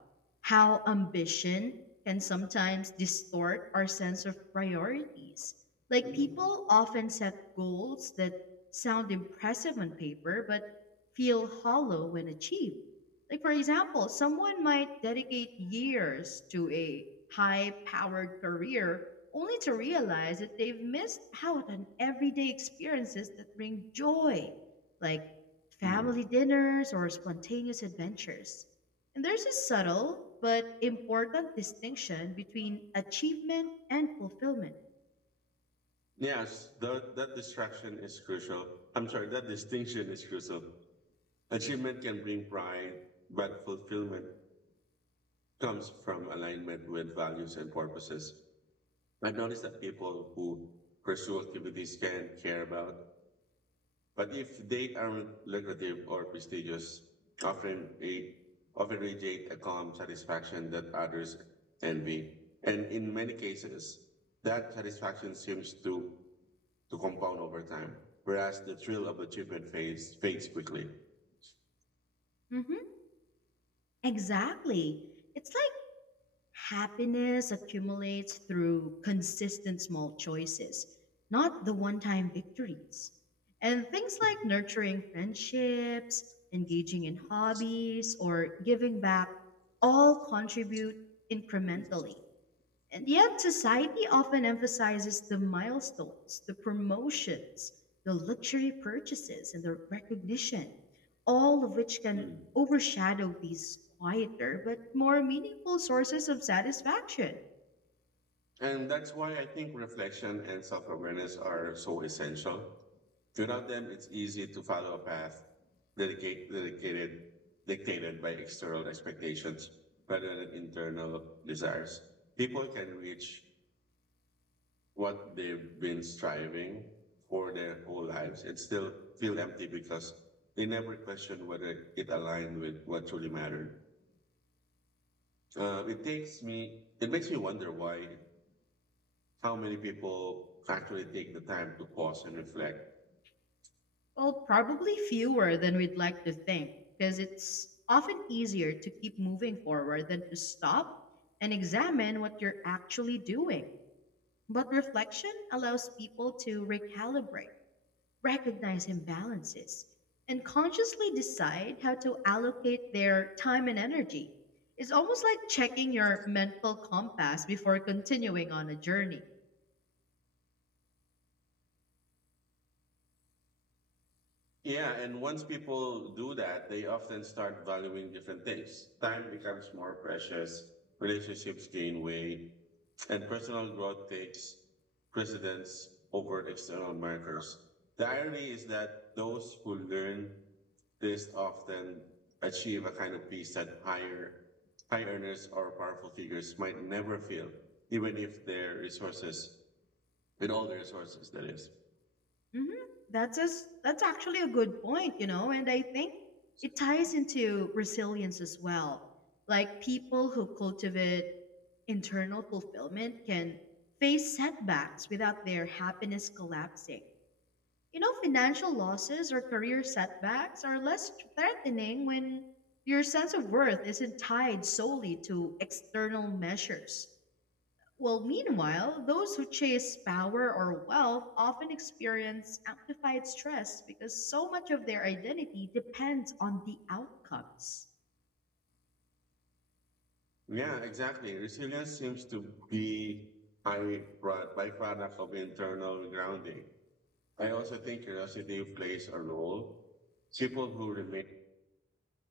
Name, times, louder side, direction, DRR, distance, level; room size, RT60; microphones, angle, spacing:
voice 1, 0.4-1.7 2.1-5.5 5.9-8.3 8.7-10.6 11.2-12.7 13.3-17.0 17.3-19.0 19.3-23.3 23.6-24.5 25.0-25.2 25.8-28.6 29.1-34.7 72.5-72.8 74.0-74.9 75.5-75.7 76.5-80.8 81.3-82.3 82.6-83.1 83.6-86.2 86.5-89.3 89.8-90.9 91.3-92.2 92.9-96.4 96.6-97.7 98.1-100.7 101.3-102.3 102.5-107.4 144.2-146.7 147.0-148.7 149.0-150.8 151.4-153.6 154.5-157.5 158.2-159.8 160.3-164.3 164.8-169.2 202.5-206.1 206.8-209.0 209.5-211.3 211.9-213.6 214.0-217.0 217.9-221.1 221.4-222.4 222.9-227.0 228.0-232.8 233.0-237.8, left 3 dB, 55° left, 6 dB, 1.0 m, -32 dB
voice 2, 25.8-26.1 36.2-40.6 41.5-43.0 43.3-44.3 45.6-48.3 49.2-50.6 51.0-53.0 54.2-57.0 57.4-58.3 58.7-61.4 61.8-62.3 62.6-64.0 64.4-66.1 66.9-67.9 68.3-70.9 71.4-71.5 87.5-87.6 91.7-91.9 102.1-102.4 108.6-112.7 113.3-115.3 116.0-117.2 117.7-119.7 120.1-122.0 122.4-123.4 125.0-126.9 127.3-130.1 130.6-133.7 135.5-136.7 137.0-138.2 139.4-140.4 140.7-142.8 174.6-180.6 181.0-182.4 183.0-184.5 185.1-187.6 188.0-188.9 189.2-190.3 191.0-192.0 192.4-194.3 194.9-197.5 197.9-199.5 200.4-201.7 240.5-243.2 243.6-246.6 247.4-249.7 250.3-251.2, right 1 dB, 20° right, 4 dB, 1.8 m, -38 dB
22.0 x 18.5 x 3.4 m, 0.97 s
head